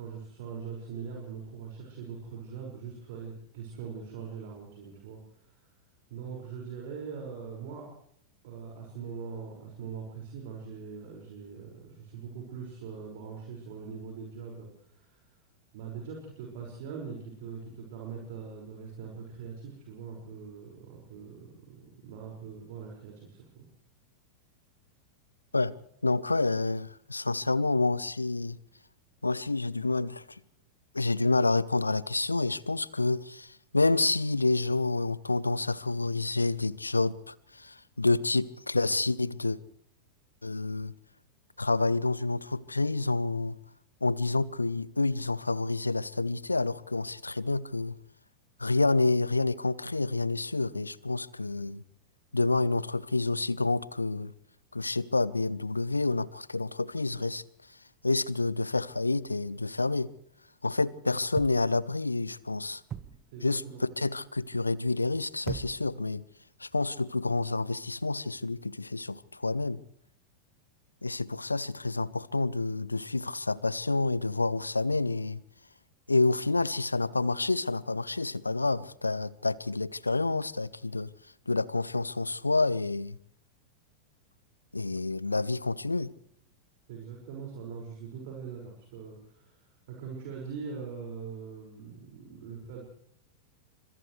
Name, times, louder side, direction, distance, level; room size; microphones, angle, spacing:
voice 1, 0.0-5.2 5.5-5.7 6.1-7.9 8.4-15.4 15.7-21.5 21.8-23.7 63.3-63.8 86.9-89.6 89.9-92.8, right 6 dB, 50° right, 5.7 m, -42 dB
voice 2, 26.0-28.6 29.2-30.4 30.9-39.6 40.4-40.9 41.6-43.6 44.0-47.9 48.6-51.8 52.3-54.3 54.7-57.4 58.0-60.1 60.6-62.8 63.4-66.2 66.6-69.8 71.0-75.4 76.1-81.1 81.5-83.2 84.7-86.1, left 3 dB, 80° left, 0.7 m, -28 dB
sound 1, 61.3-61.9 62.9-63.4 65.4-66.1 66.9-67.0, right 9 dB, 25° right, 1.1 m, -39 dB
30.0 x 26.0 x 3.3 m
figure-of-eight pair, 90°, 0 cm